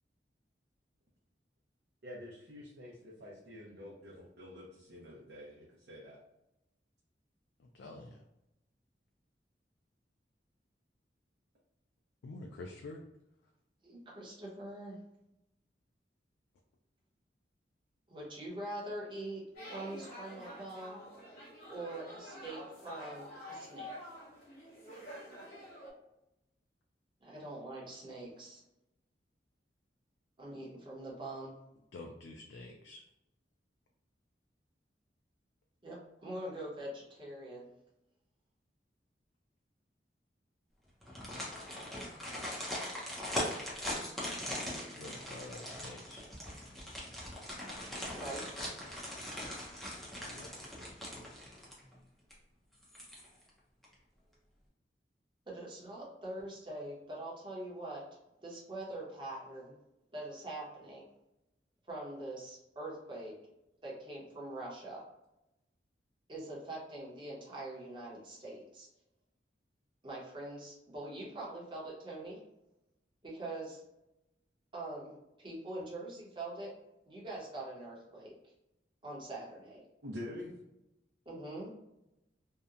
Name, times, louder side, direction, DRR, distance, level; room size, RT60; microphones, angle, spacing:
voice 1, 2.0-6.2 80.0-80.5, left 1 dB, 80° right, -5 dB, 0.6 m, -47 dB
voice 2, 7.6-8.2 12.2-13.0 31.9-33.0 44.9-46.3 50.2-50.5, left 2 dB, 85° left, 1 dB, 0.3 m, -48 dB
voice 3, 13.8-15.0 18.1-21.1 21.7-23.9 27.2-28.6 30.4-31.5 35.8-37.7 48.1-48.7 55.5-58.0 58.4-59.7 60.1-61.0 61.9-63.3 63.8-65.0 66.3-68.9 70.0-72.4 73.2-73.8 74.7-75.1 75.4-76.7 77.1-78.3 79.0-79.8 81.3-81.7, right 1 dB, 30° right, -5 dB, 0.8 m, -43 dB
sound 1, 19.5-25.9, equal, 55° left, 0.9 m, -48 dB
sound 2, 41.0-52.0 52.3-52.4 52.8-53.5 53.8-53.9, left 1 dB, ahead, 0.6 m, -41 dB
2.8 x 2.1 x 2.4 m, 0.90 s
head